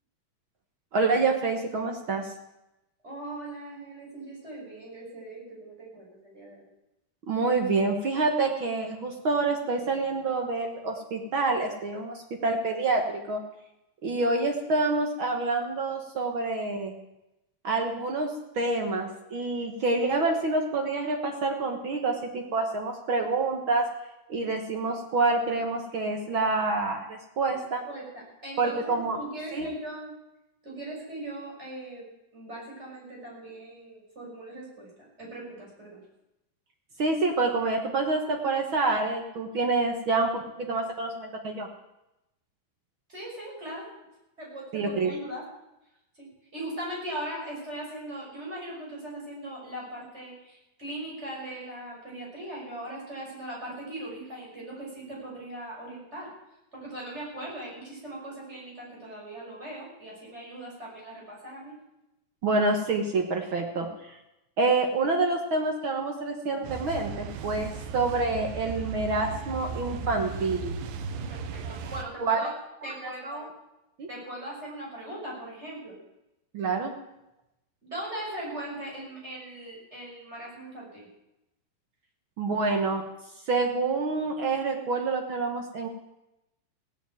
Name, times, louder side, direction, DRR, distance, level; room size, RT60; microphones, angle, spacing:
voice 1, 0.9-2.3 7.3-13.4 14.0-16.9 17.6-23.8 24.3-27.8 28.6-29.2 29.5-29.7 37.0-41.7 44.7-45.1 62.4-64.2 64.6-70.8 71.6-71.7 72.2-72.4 72.8-72.9 74.0-74.1 76.5-76.9 82.4-83.0 83.5-85.9, right 3 dB, 70° right, 2 dB, 1.2 m, -27 dB
voice 2, 3.0-6.6 27.5-30.1 30.6-32.1 32.3-34.9 35.2-36.0 43.1-43.9 44.4-45.4 46.1-56.3 56.7-61.8 71.1-72.5 72.8-73.5 74.1-76.0 77.8-81.1, right 1 dB, 15° right, -4 dB, 6.3 m, -39 dB
sound 1, 66.6-72.0, right 6 dB, 90° right, 3.1 m, -36 dB
17.0 x 9.2 x 9.1 m, 0.92 s
omnidirectional pair, 4.5 m